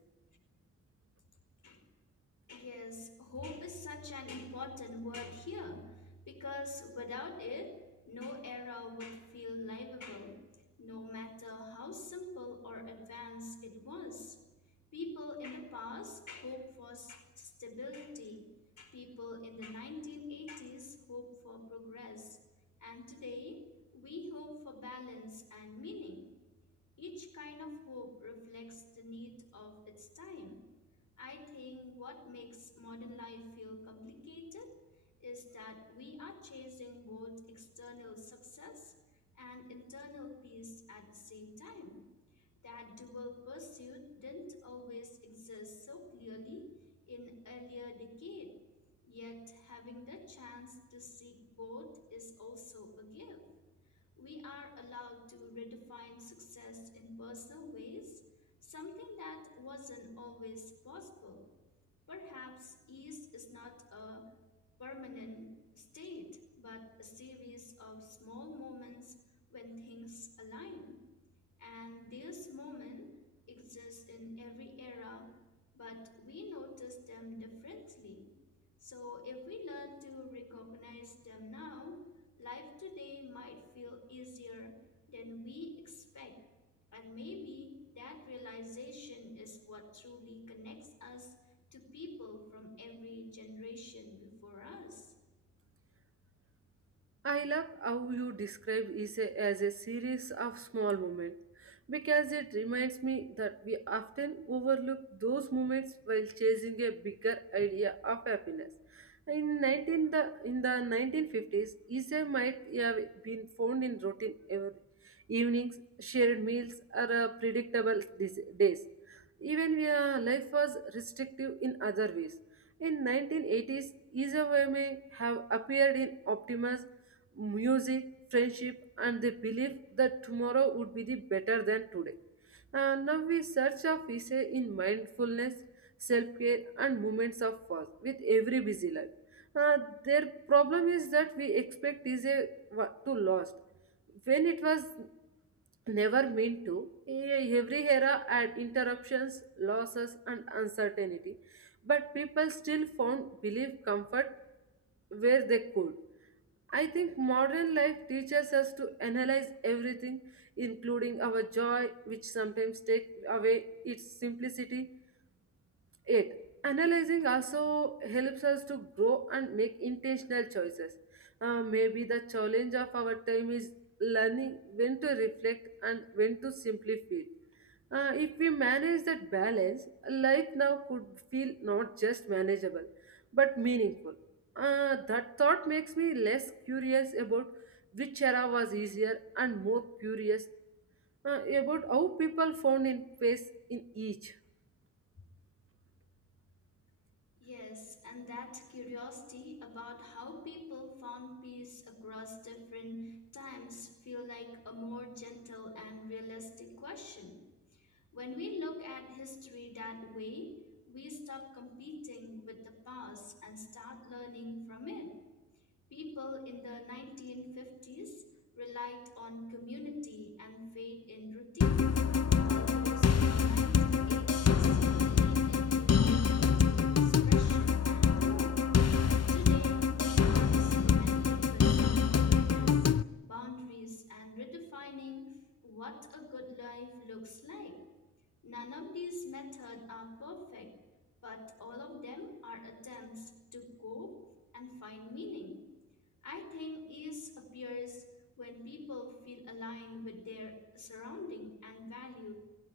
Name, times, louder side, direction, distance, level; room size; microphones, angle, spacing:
voice 1, 2.5-7.7 8.0-10.4 10.8-14.4 14.9-18.5 18.8-22.4 22.8-23.6 23.9-26.3 27.0-30.6 31.2-34.7 35.2-38.9 39.4-42.0 42.6-46.6 47.1-48.5 49.1-53.4 54.2-58.2 58.6-61.5 62.1-64.3 64.8-66.3 66.5-69.1 69.5-71.0 71.6-73.1 73.5-75.3 75.7-78.3 78.8-82.0 82.4-84.8 85.1-86.4 86.9-91.3 91.7-95.1 197.4-207.4 207.7-210.5 210.9-215.1 215.9-218.2 218.5-221.9 222.4-224.8 225.1-228.6 229.3-232.9 233.2-237.8 238.4-240.7 241.2-244.2 244.5-245.7 246.2-248.0 248.4-252.3, left 3 dB, 80° left, 5.0 m, -46 dB
voice 2, 97.2-101.4 101.6-108.7 108.9-114.7 115.3-118.8 119.1-122.3 122.8-126.9 127.4-128.0 128.3-132.1 132.7-135.6 136.0-139.1 139.5-143.5 144.3-145.1 145.9-151.3 151.8-154.3 155.1-155.9 156.7-160.2 160.6-164.9 166.1-166.4 166.6-170.9 171.4-173.7 174.0-177.3 177.9-184.2 184.6-187.5 187.9-190.5 191.2-194.3, right 5 dB, 45° right, 0.9 m, -32 dB
sound 1, 221.6-233.0, left 6 dB, 55° left, 0.8 m, -27 dB
24.0 x 17.5 x 10.0 m
wide cardioid pair, 95°, 30 cm